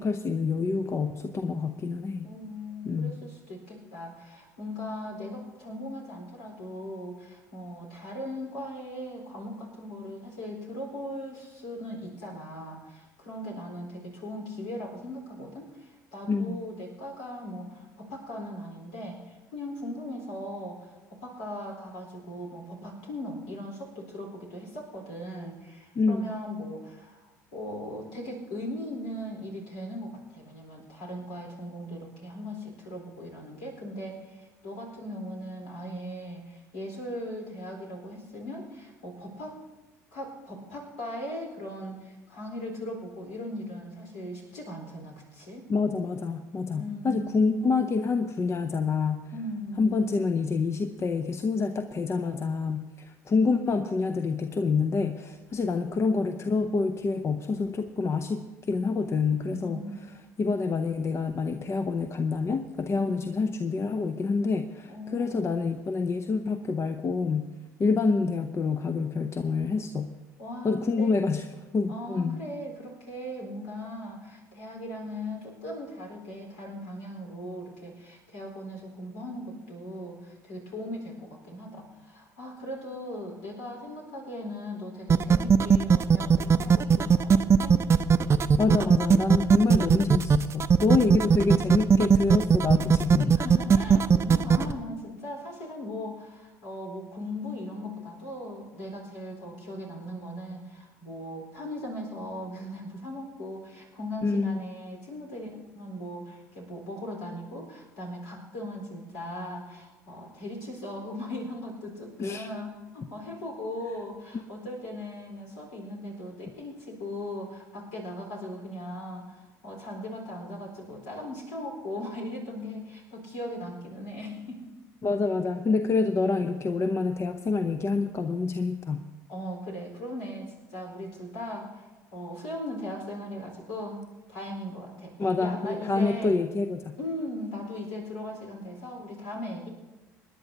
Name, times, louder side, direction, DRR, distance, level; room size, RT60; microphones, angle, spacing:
voice 1, 0.0-2.3 2.8-3.2 16.3-16.6 26.0-26.3 45.7-49.2 49.8-52.8 53.3-58.4 58.7-59.8 60.4-67.5 67.8-70.1 70.6-71.5 71.7-72.4 88.6-93.4 104.2-104.6 112.2-112.5 125.0-129.0 135.2-137.0, left 4 dB, 30° left, 8 dB, 0.7 m, -27 dB
voice 2, 2.2-27.3 27.5-39.6 40.1-45.7 46.8-47.7 49.3-50.0 59.6-60.2 62.9-63.4 64.9-65.5 70.4-71.4 71.9-87.8 91.0-91.6 93.3-124.7 129.3-134.0 134.3-136.4 137.0-139.7, left 1 dB, 65° left, 0 dB, 4.3 m, -39 dB
sound 1, 85.1-94.7, right 6 dB, 30° right, 0.6 m, -19 dB
26.5 x 10.5 x 2.8 m, 1.2 s
figure-of-eight pair, 60°, 9 cm